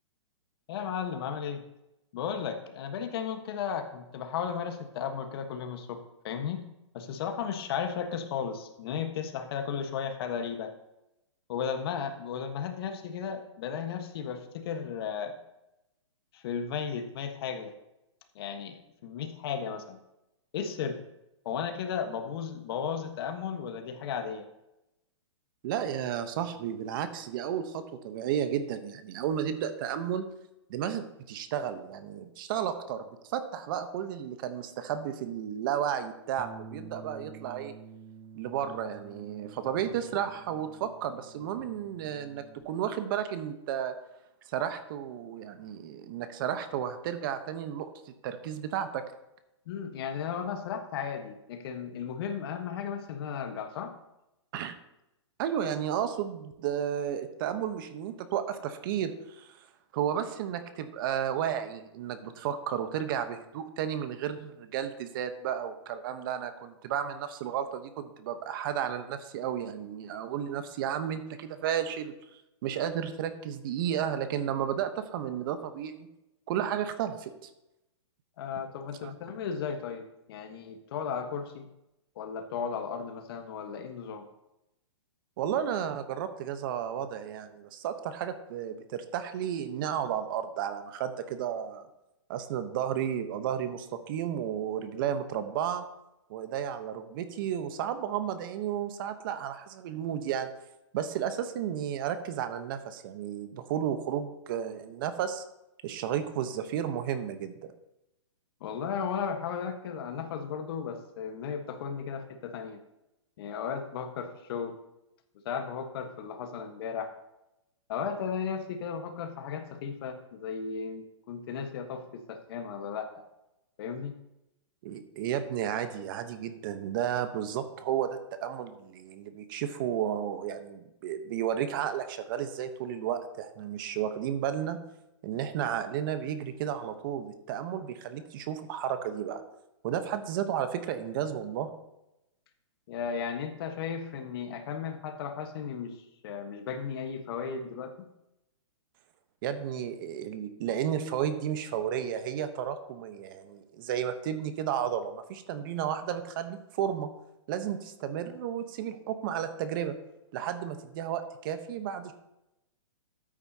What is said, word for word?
يا معلم عامل ايه؟ بقول لك انا بقالي كام يوم كده كنت بحاول امارس التامل كده كل يوم الصبح، فاهمني؟ بس الصراحه مش عارف اركز خالص، دماغي بتسرح كده كل شويه في حاجه غريبه. وبدل ما بدل ما اهدي نفسي كده بلاقي نفسي بفتكر آه، في الميت ميت حاجه، يعني في ميت حاجه مثلا. ايه السر؟ هو انا كده ببوظ ببوظ التامل ولا دي حاجه عاديه؟ لا يا صاحبي، بالعكس دي أول خطوة طبيعية جدا. يعني أول ما تبدأ تأمل دماغك بتشتغل، يعني بتشتغل أكتر، بتفتح بقى كل اللي كان مستخبي في اللاوعي بتاعك وبيبدأ بقى يطلع إيه لبره. يعني فطبيعي تسرح وتفكر، بس المهم إن إنك تكون واخد بالك إن أنت سرحت، ويعني إنك سرحت وهترجع تاني لنقطة التركيز بتاعتك. امم يعني لو انا سرحت عادي، لكن المهم اهم حاجه بس ان انا ارجع، صح؟ أيوه، يعني أقصد آه، التأمل مش إن أنت توقف تفكير، هو بس انك تبقى واعي انك بتفكر وترجع بهدوء تاني من غير جلد ذات بقى والكلام ده. انا كنت بعمل نفس الغلطة دي، كنت ببقى حاد على نفسي قوي، يعني اقول لنفسي يا عم انت كده فاشل، مش قادر تركز دقيقة. لكن لما بدأت افهم ان ده طبيعي كل حاجة اختلفت. آه طب انت بتعمل ازاي طيب؟ يعني بتقعد على كرسي ولا بتقعد على الارض مثلا ولا ايه النظام؟ والله انا جربت كذا وضع يعني، بس اكتر حاجة بت- بترتاح لي اني اقعد على الارض على مخدة كده، اسند ظهري يبقى ظهري مستقيم ورجلي متربعه وايديا على ركبتي، وساعات بغمض عيني وساعات لا، على حسب المود يعني. بس الاساس اني اركز على النفس، يعني دخول وخروج النفس الشهيق والزفير مهم جدا. والله هو انا بحاول اركز على النفس برضو، بس دماغي بتاخدني كده في حتة تانية. يعني اوقات بفكر في الشغل، وساعات بفكر في اللي حصل امبارح. اوقات الاقي نفسي كده بفكر في حاجات سخيفة، زي كنت ناسي اطفي السخان ولا لا، فاهمني؟ يا ابني عادي، عادي جدا، ده بالظبط هو ده التأمل اللي اللي بيكشفه، يعني بي- بيوريك عقلك شغال ازاي طول الوقت. احنا مش واخدين بالنا ان احنا عقلنا بيجري كده على طول. التأمل بيخليك تشوف الحركة دي بقى، وده في حد ذاته على فكرة إنجاز والله. يعني انت شايف اني اكمل حتى لو حاسس اني مش مش بجني اي فوائد دلوقتي؟ يا ابني ال- لأن الفوائد دي مش فورية، هي تراكمية، يعني زي ما بتبني كده عضلة، مفيش تمرينة واحدة بتخليك فورمة. لازم تستمر وتسيب الحكم على التجربة لحد ما تديها وقت كافي. بعد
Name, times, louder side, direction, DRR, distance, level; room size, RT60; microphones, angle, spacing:
voice 1, 0.7-1.6 2.1-6.6 6.9-10.7 11.5-15.3 16.3-17.7 18.3-20.0 20.5-21.0 21.4-24.4 49.7-53.9 78.4-81.7 82.1-84.3 108.6-112.8 113.4-114.8 115.4-117.1 117.9-123.2 123.8-124.1 142.9-146.0 146.2-148.1, left 7 dB, 50° left, 6 dB, 1.4 m, -35 dB
voice 2, 25.6-30.2 30.7-37.7 38.3-43.9 44.5-47.9 48.2-49.0 54.5-54.7 55.4-59.5 59.9-72.1 72.6-76.1 76.5-77.5 79.0-79.1 85.4-91.9 92.3-95.8 96.3-100.5 100.9-105.4 105.8-107.7 124.8-134.8 135.2-139.4 139.8-141.7 149.4-157.1 157.5-159.9 160.3-162.1, right 9 dB, 45° right, 9 dB, 1.1 m, -33 dB
Bass guitar, 36.4-42.6, right 5 dB, 15° right, 0.8 m, -49 dB
13.5 x 9.0 x 2.9 m, 0.89 s
hypercardioid pair, 140°, 16 cm